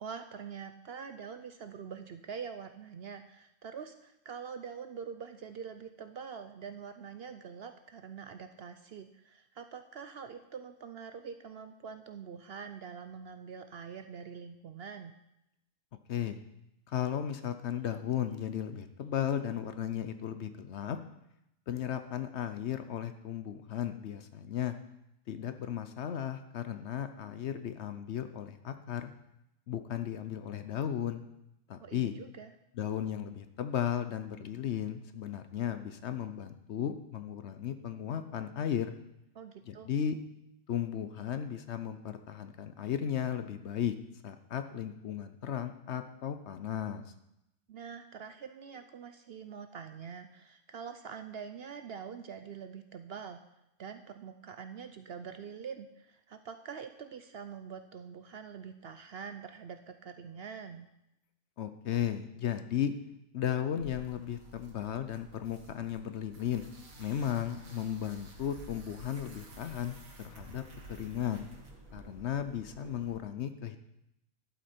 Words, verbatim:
Wah, ternyata daun bisa berubah juga ya warnanya. Terus, kalau daun berubah jadi lebih tebal dan warnanya gelap karena adaptasi, apakah hal itu mempengaruhi kemampuan tumbuhan dalam mengambil air dari lingkungan? Oke, kalau misalkan daun jadi lebih tebal dan warnanya itu lebih gelap, penyerapan air oleh tumbuhan biasanya tidak bermasalah karena air diambil oleh akar, bukan diambil oleh daun. Oh iya Tapi juga. daun yang lebih tebal dan berlilin sebenarnya bisa membantu mengurangi penguapan air. Oh gitu. Jadi, tumbuhan bisa mempertahankan airnya lebih baik saat lingkungan terang atau panas. Nah, terakhir nih aku masih mau tanya, kalau seandainya daun jadi lebih tebal dan permukaannya juga berlilin, apakah itu bisa membuat tumbuhan lebih tahan terhadap kekeringan? Oke, jadi daun yang lebih tebal dan permukaannya berlilin memang membantu tumbuhan lebih tahan terhadap kekeringan karena bisa mengurangi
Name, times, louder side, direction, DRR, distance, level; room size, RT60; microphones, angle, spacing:
voice 1, 0.0-15.1 31.8-32.5 39.3-39.9 47.7-53.4 53.8-60.9, right 6 dB, 60° right, 8 dB, 0.7 m, -45 dB
voice 2, 16.9-21.0 21.7-24.7 25.3-29.1 29.7-31.2 31.7-32.2 32.8-38.9 39.7-40.2 40.7-43.9 44.2-47.0 61.6-62.9 63.3-66.6 67.0-70.0 70.2-71.5 71.9-73.8, left 9 dB, 60° left, 9 dB, 0.9 m, -35 dB
sound 1, 63.8-73.2, right 2 dB, 80° right, 1.9 m, -52 dB
12.0 x 8.0 x 4.4 m, 0.84 s
omnidirectional pair, 1.4 m